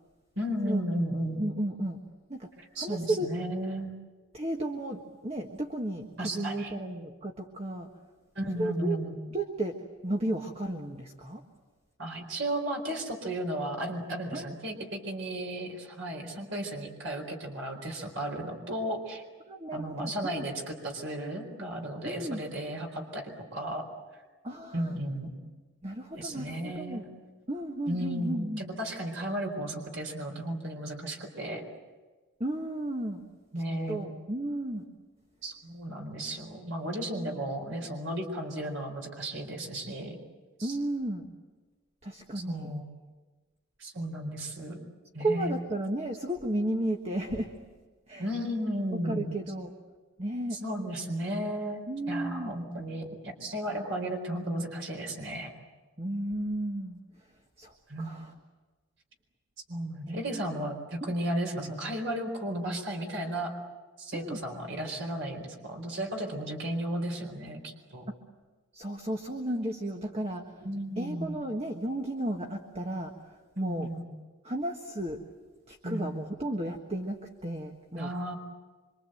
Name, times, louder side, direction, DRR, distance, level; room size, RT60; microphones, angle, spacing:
voice 1, 0.4-1.4 2.6-3.9 6.2-6.7 8.3-9.2 12.0-19.2 19.7-23.9 24.7-25.4 26.2-27.1 27.9-31.6 33.5-34.0 35.4-40.2 40.6-40.8 42.5-42.8 43.8-44.8 45.1-45.5 48.2-49.3 50.5-55.5 57.9-58.1 59.7-63.5 64.0-68.0 70.6-71.4 73.6-74.1 75.8-76.1 78.0-78.4, right 1 dB, 70° right, 3 dB, 4.3 m, -34 dB
voice 2, 1.4-2.0 2.3-2.5 2.8-3.3 4.3-7.9 8.6-9.0 9.3-9.8 10.0-11.4 14.3-14.6 19.5-20.4 22.0-22.4 24.4-24.9 25.8-27.1 27.5-28.6 32.4-33.2 33.9-34.9 40.6-41.3 42.0-42.7 45.2-47.6 48.1-48.3 49.0-49.7 50.2-50.6 51.9-52.5 56.0-57.0 57.6-58.3 60.1-60.2 61.0-61.1 64.1-64.4 68.7-70.6 71.0-73.9 74.4-75.2 75.7-77.2 77.4-78.1, right 1 dB, 30° right, 3 dB, 1.5 m, -33 dB
26.0 x 25.5 x 7.9 m, 1.3 s
head